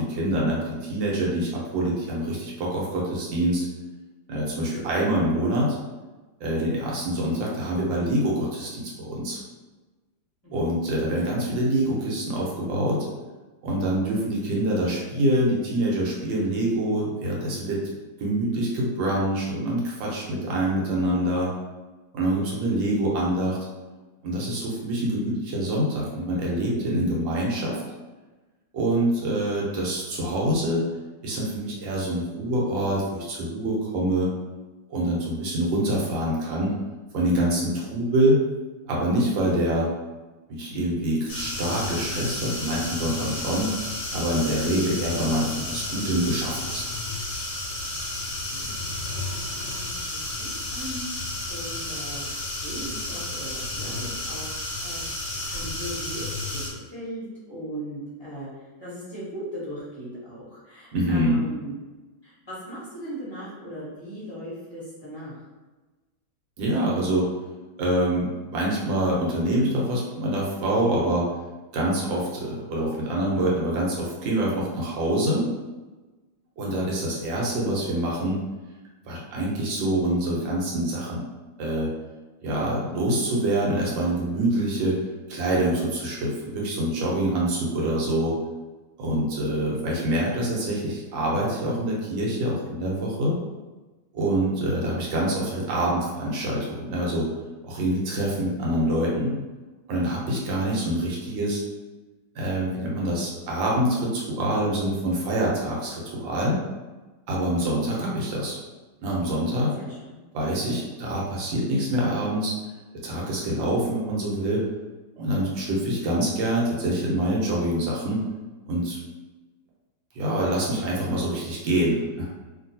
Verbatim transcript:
die Kinder, ne, die Teenager, die ich abhole, die haben richtig Bock auf Gottesdienst. Äh, zum Beispiel einmal im Monat, äh, den ersten Sonntag, da haben wir mal Lego-Gottesdienst bei uns. Mhm. Und äh, da werden ganz viele Lego-Kisten aufgebaut und dann dürfen die Kinder da spielen, die Teenager spielen Lego, währenddessen wird gemütlich gebruncht und man quatscht mit allen miteinander und dann gibt es so eine Lego-Andacht. Und das ist so für mich ein gemütlicher Sonntag. Und man erlebt ihn in Gemeinschaft und äh, das Zuhause ist dann für mich eher so ein Ruheort, wo ich zur Ruhe komme und dann so ein bisschen runterfahren kann von den ganzen Trubel, aber nicht, weil der mich irgendwie stark gestresst hat, manchen Sonntag schon, aber in der Regel eher, weil man das Gute geschafft ist. Und äh, wie ist auch oder vielleicht auch äh, von dir, wie es dir gefällt und äh, dass es dir gut dadurch geht auch. Mhm. Ähm, Was machst du denn danach oder wie läuft es danach? Ja, also ähm, manchmal unternehme ich doch was mit meiner Frau, aber ganz oft, äh, oder auch mit anderen Leuten, aber ganz oft gehen wir einfach nach Hause und dann ist das Erste, was wir machen, wa- eigentlich so unsere ganzen Sachen äh, ja, loszuwerden, erstmal eine gemütliche Kleidung so zu schlüpfen, wirklich so ein Jogginganzug oder so. Und äh, weil ich merke das tatsächlich, ich arbeite ja auch in der Kirche, auch in der Woche. Und äh, da habe ich ganz oft halt Abendveranstaltungen, ne? Also auch irgendwie Treffen mit anderen Leuten. Und dann habe ich gar nicht so ein richtiges, äh, wie nennt man das, Abendritual im Sinne von Feiertagsritual. Aber am Sonntag habe ich das. Na, am Sonntag Sehr schön. weiß ich, da passiert nichts mehr abends. Der Tag ist gelaufen, wenn man so will. Und dann schlüpfe ich ganz gerne tatsächlich in meine Jogging-Sachen und ja, lass mich einfach mal so richtig gehen.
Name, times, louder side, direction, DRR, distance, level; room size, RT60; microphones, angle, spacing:
voice 1, 0.0-3.7 4.3-5.8 6.4-9.4 10.5-13.1 13.6-21.5 22.1-23.6 24.2-27.8 28.7-30.8 31.2-34.3 34.9-36.7 37.1-38.4 38.9-39.9 40.5-43.7 44.1-46.8 60.9-61.4 66.6-67.3 67.8-71.3 71.7-75.5 76.6-78.4 79.0-81.2 81.6-81.9 82.4-85.0 85.3-88.3 89.0-93.4 94.1-97.3 97.6-99.4 99.9-101.6 102.3-106.6 107.3-108.6 109.0-109.7 110.3-112.5 113.0-114.6 115.2-118.2 118.7-119.0 120.1-122.3, right 1 dB, 75° right, -3 dB, 1.4 m, -25 dB
sound 1, 41.3-56.7, left 2 dB, 65° left, 0.6 m, -32 dB
voice 2, 49.5-52.3 52.6-55.0 55.5-61.7 62.2-65.4 107.4-107.7 109.7-110.2, right 1 dB, 20° left, -10 dB, 0.8 m, -38 dB
2.9 x 2.7 x 2.7 m, 1.2 s
omnidirectional pair, 2.2 m